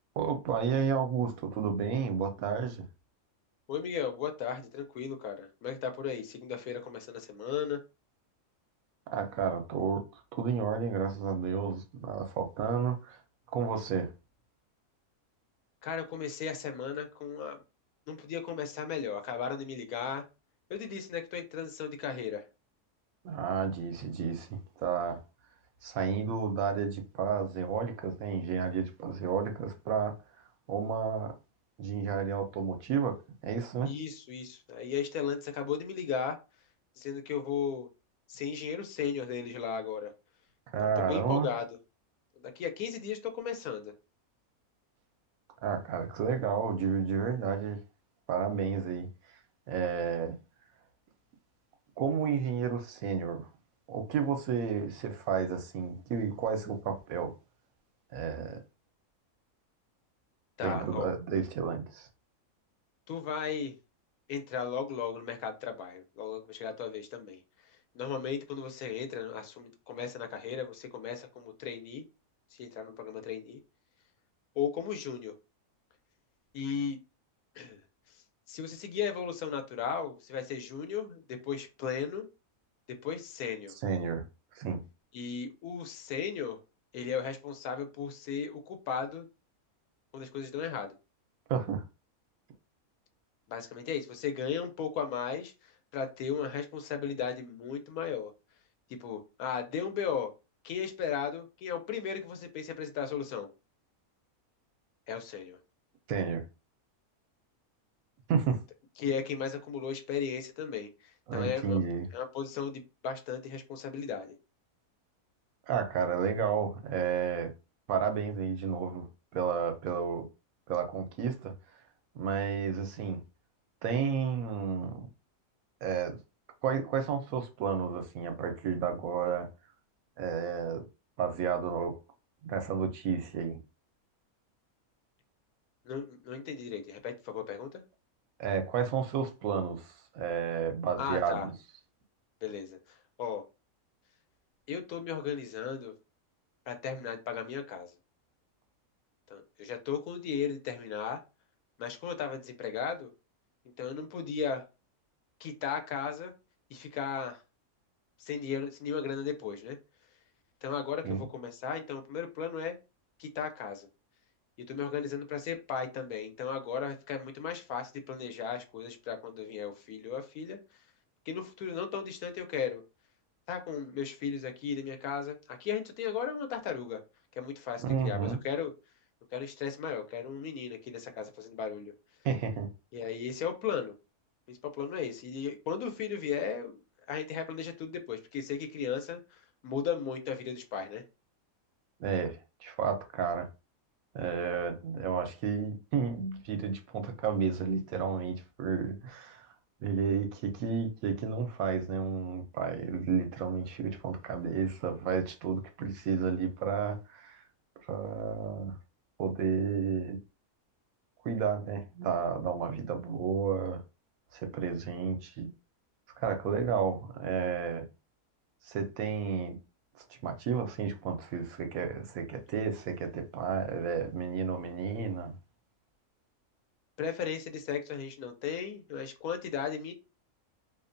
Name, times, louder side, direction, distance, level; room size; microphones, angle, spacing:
voice 1, 0.2-2.8 9.1-13.2 13.5-14.1 23.2-25.2 25.8-30.2 30.7-31.3 31.8-33.9 40.7-41.5 45.6-47.8 48.3-49.1 49.7-50.4 52.0-53.5 53.9-57.3 58.1-58.6 60.6-62.1 83.8-84.2 84.5-84.8 91.5-91.8 106.1-106.4 108.3-108.6 111.3-112.1 115.7-117.5 117.9-120.3 120.7-121.5 122.2-123.2 123.8-125.1 125.8-126.2 126.6-129.5 130.2-130.8 131.2-132.0 132.4-133.6 138.4-141.5 161.0-161.3 177.8-178.4 182.2-182.7 192.0-193.5 194.1-199.5 199.8-207.4 207.8-208.7 209.2-210.2 211.2-213.8 214.3-215.5 216.2-217.9 218.6-219.6 220.0-225.3, right 6 dB, 75° right, 1.0 m, -31 dB
voice 2, 3.7-7.8 15.8-17.6 18.1-20.2 20.7-22.5 33.9-36.4 37.0-37.9 38.3-40.1 40.8-41.6 42.4-43.9 60.6-61.1 63.1-63.7 64.3-67.4 67.9-72.0 72.5-73.6 74.6-75.3 76.5-77.0 77.6-77.8 78.5-82.3 83.0-83.7 85.1-86.6 86.9-89.3 90.1-90.9 93.5-98.3 99.0-100.3 100.6-103.5 105.1-105.6 109.0-111.8 112.1-114.3 135.8-137.8 141.0-141.5 142.4-143.4 144.7-145.9 146.7-148.0 149.3-151.2 151.8-153.1 153.8-154.6 155.4-156.3 156.7-157.4 158.2-159.8 160.6-162.8 163.2-163.9 164.7-170.6 171.3-172.8 173.5-177.0 177.4-178.7 179.3-181.9 182.9-183.9 184.5-186.8 187.1-191.0 227.0-229.9, left 7 dB, 85° left, 1.1 m, -36 dB
2.7 x 2.1 x 2.5 m
omnidirectional pair, 1.5 m